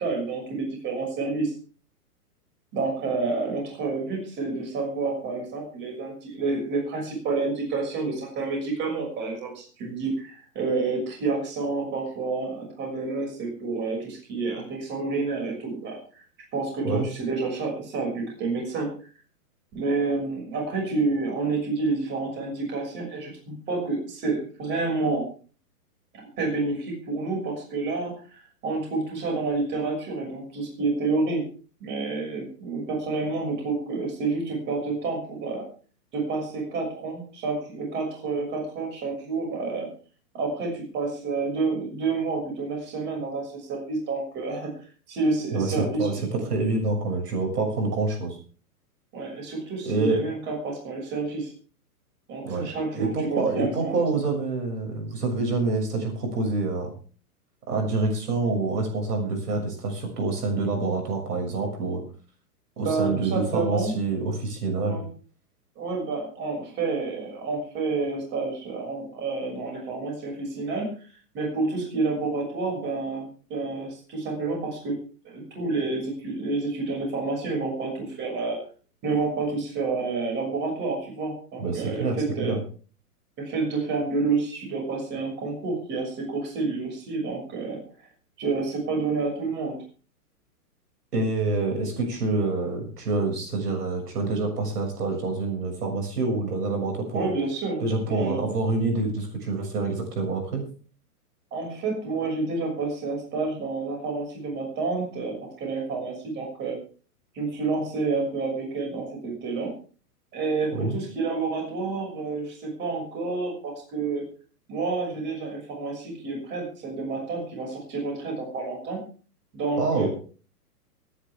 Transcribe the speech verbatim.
dans tous les différents services. Donc, euh, notre but, c'est de savoir, par exemple, les, indi- les, les principales indications de certains médicaments. Par exemple, si tu dis euh, Triaxan, parfois intraveineux, c'est pour euh, tout ce qui est infection urinaire et tout. Ben, je pense que toi, Ouais. tu sais déjà ça, ça, vu que tu es médecin. Mais euh, après, tu, on étudie les différentes indications et je trouve pas que c'est vraiment très bénéfique pour nous parce que là, on trouve tout ça dans la littérature et dans tout ce qui est théorie. Mais euh, personnellement, je trouve que c'est juste une perte de temps pour euh, de passer quatre ans, chaque, quatre euh, quatre heures chaque jour. Euh, après, tu passes euh, deux, deux mois, plutôt neuf semaines dans un seul service. Donc, euh, si le s- Ouais, c'est pas, service, c'est pas très évident quand même. Tu vas pas apprendre grand-chose. ouais, et surtout si le Et, même cas passe par le service. Donc, ouais. chaque Et jour, tu vois pourquoi, et pourquoi Triaxan. vous avez, vous avez jamais, c'est-à-dire proposé à, à la direction ou au responsable de faire des stages, surtout au sein de laboratoire, par exemple, ou au sein Bah, tout de, de simplement. pharmacie officinale? Oui, ben, on fait, on fait le stage en- euh, dans les pharmacies officinales, mais pour tout ce qui est laboratoire, ben, ben, c'est tout simplement parce que euh, tous les, étu- les étudiants de pharmacie ne vont pas tout faire, euh, ne vont pas tous faire euh, laboratoire, tu vois. Ben, Donc, c'est euh, le clair, fait c'est de, clair. le fait de faire biologie, tu dois passer un concours qui est assez coursé lui aussi, donc euh, tu- c'est pas donné à tout le monde. Et euh, est-ce que tu, euh, tu as, c'est-à-dire, euh, tu as déjà passé un stage dans une pharmacie ou dans un laboratoire Oui, pour, bien sûr. déjà pour euh, avoir une idée de ce que tu veux faire exactement après? En fait, moi, j'ai déjà passé un stage dans la pharmacie de ma tante, euh, parce qu'elle a une pharmacie, donc euh, je me suis lancé un peu avec elle dans cet été-là. Et pour tout ce Oui. qui est laboratoire, euh, je sais pas encore, parce que moi, j'ai déjà une pharmacie qui est prête, celle de ma tante, qui va sortir retraite dans pas longtemps. Donc, euh, Oh.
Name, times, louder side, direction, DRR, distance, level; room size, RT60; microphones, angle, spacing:
voice 1, 0.0-1.5 2.7-16.2 16.5-19.1 19.7-25.2 26.4-28.2 28.6-31.5 31.8-35.6 36.1-39.9 40.3-44.7 45.1-46.2 49.1-51.5 52.3-53.9 62.8-63.9 64.9-65.1 65.8-70.9 71.3-75.0 75.2-78.6 79.0-82.6 83.4-87.8 88.4-89.8 97.1-98.4 101.5-106.8 107.3-109.7 110.3-114.2 114.7-119.0 119.5-120.1, right 3 dB, 25° right, 1 dB, 6.5 m, -29 dB
voice 2, 45.5-48.4 49.8-50.2 52.4-52.7 52.9-56.9 57.7-62.0 62.8-65.0 81.6-82.6 91.1-97.3 97.8-100.6 110.7-111.0 119.8-120.1, right 3 dB, 75° right, 3 dB, 6.6 m, -27 dB
24.0 x 10.0 x 3.6 m, 0.39 s
hypercardioid pair, 150°, 46 cm